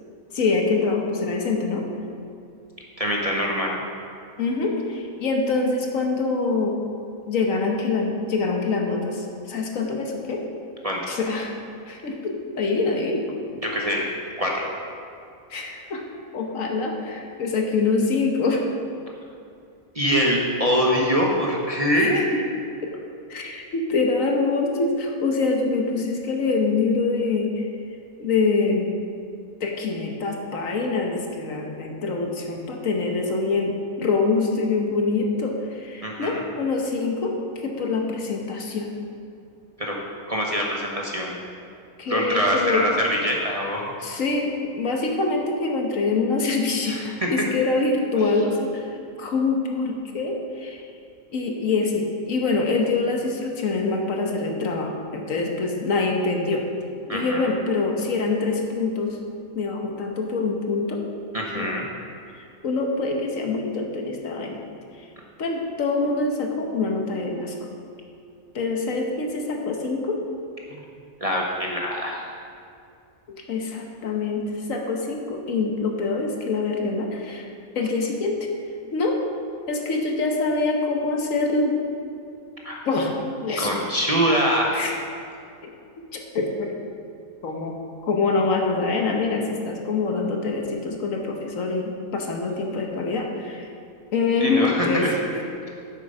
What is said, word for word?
Sí, aquí el trabajo pues era decente, ¿no? Temita normal. Ujú. Y entonces cuando llegaran que la- llegaron que las notas, ¿sabes cuánto me saqué? ¿Cuánto? O sea, adivina, adivina. Yo qué sé, cuatro. Ojalá me saqué unos cinco. ¿Y el odio? ¿Por qué? Literal, morches. O sea, yo me puse es que a leer un libro de, de, de quinientas páginas, es que la, la introducción para tener eso bien robusto y bien bonito. No, Ujú. unos cinco que por la presentación. Pero, ¿cómo hacía la presentación? ¿Lo Que, que entregaste en una lo, servilleta o...? sí, básicamente que lo entregué en una servilleta. Es que era virtual, o sea, ¿cómo por qué? Y, y así. Y bueno, él dio las instrucciones mal para hacer el trabajo. Entonces, pues nadie entendió. Yo dije, Ujú, bueno, pero si eran tres puntos, me bajó tanto por un punto. O sea, ujú. uno puede que sea muy tonto en esta vaina. Bueno, todo el mundo le sacó una nota de asco. Pero ¿sabes quién se sacó cinco? La Berliana. Exactamente, se sacó cinco. Y lo peor es que la Berliana, el día siguiente, no, es que yo ya sabía cómo hacerlo. ¡Oh! Eso. ¡Conchuda! ¿Cómo, cómo no vas a saber, amiga, si estás como dándote besitos con el profesor y pasando tiempo de calidad? Sí, ¿no? Entonces,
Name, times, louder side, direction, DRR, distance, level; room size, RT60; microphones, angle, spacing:
voice 1, 0.3-1.9 4.4-6.8 7.3-10.4 11.1-11.5 11.9-13.2 15.5-16.0 16.3-18.6 21.9-22.4 22.8-22.9 23.3-27.6 28.2-28.9 29.6-38.9 42.0-42.8 44.0-50.9 51.3-56.6 57.1-59.2 59.5-61.0 61.5-61.7 62.3-64.6 65.0-65.1 65.4-67.5 68.5-70.2 73.3-77.5 77.7-78.5 78.9-79.1 79.7-81.8 82.8-83.1 83.4-83.7 84.7-84.9 86.1-86.7 87.4-87.7 88.0-93.7 94.1-95.4, left 3 dB, 65° left, 1 dB, 1.4 m, -25 dB
voice 2, 3.0-3.7 10.8-11.1 13.6-14.1 14.4-14.7 19.9-22.2 36.0-36.4 39.8-40.0 40.3-41.4 42.1-43.9 46.9-47.3 57.1-57.5 61.3-61.9 70.7-70.8 71.2-72.3 82.6-82.8 83.6-84.9 94.4-95.2, equal, 30° right, -2 dB, 0.9 m, -24 dB
8.8 x 7.7 x 5.4 m, 2.4 s
omnidirectional pair, 1.5 m